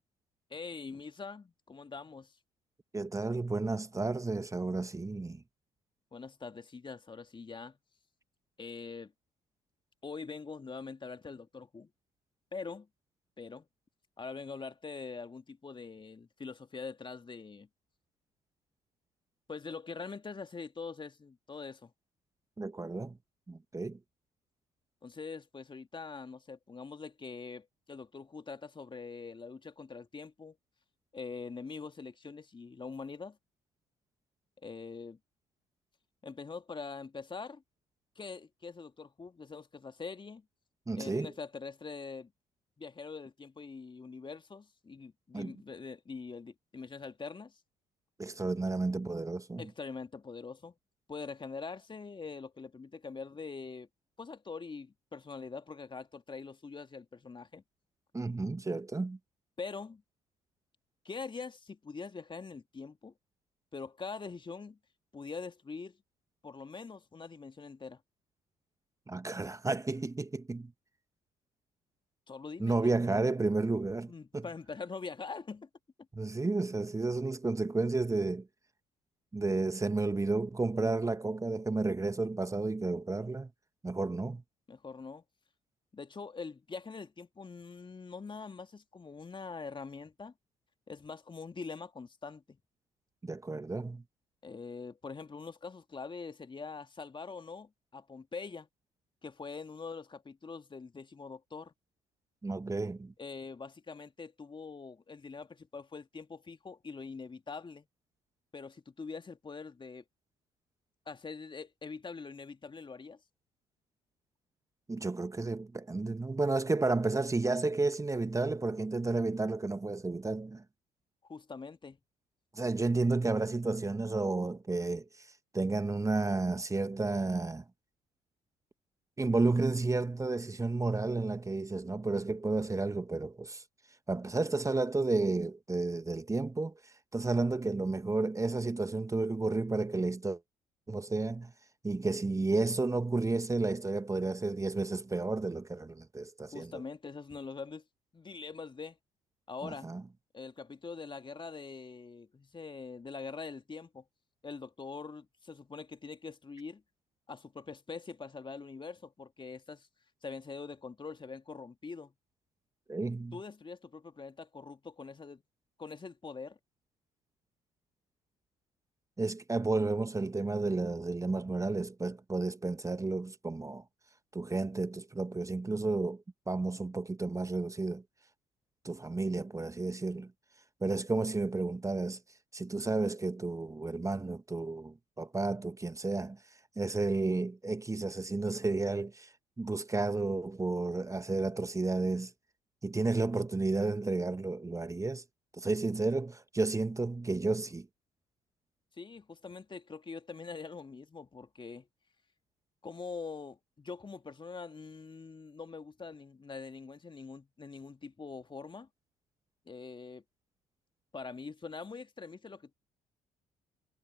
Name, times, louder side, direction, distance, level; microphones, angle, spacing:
voice 1, 0.5-2.4 6.1-7.8 8.6-9.1 10.0-11.9 12.5-12.9 13.4-13.7 14.2-17.7 19.5-21.9 25.0-30.6 31.1-33.4 34.6-35.2 36.2-37.6 38.2-40.5 41.0-42.3 42.8-47.6 49.6-50.7 51.1-53.9 54.2-57.6 59.6-60.0 61.0-63.1 63.7-64.8 65.1-66.0 66.4-68.0 72.3-72.7 74.1-75.7 84.7-85.2 85.9-90.3 90.9-92.6 94.4-98.7 99.2-101.7 103.2-107.9 108.5-110.0 111.1-113.2 121.3-122.0 146.5-147.8 148.1-149.0 149.5-149.9 150.3-154.0 154.4-156.8 157.3-159.9 160.2-162.1 163.3-165.4 165.8-166.6 199.0-201.9 202.8-208.9 209.7-210.2 211.1-212.7, left 4 dB, 25° left, 2.2 m, -44 dB
voice 2, 2.9-5.4 22.6-23.2 23.5-24.0 40.9-41.3 45.3-45.5 48.2-49.6 58.1-59.2 69.1-70.7 72.6-74.4 76.1-78.5 79.3-83.5 83.8-84.4 93.2-94.0 102.4-103.1 114.9-120.6 122.5-127.6 129.2-133.6 134.1-140.4 140.9-141.5 141.8-146.7 149.6-150.0 162.9-163.4 169.2-173.8 174.3-178.0 178.8-180.3 180.8-182.2 182.5-192.3 192.8-195.2 195.5-197.9, right 3 dB, 15° right, 1.7 m, -32 dB
figure-of-eight pair, 50°, 18 cm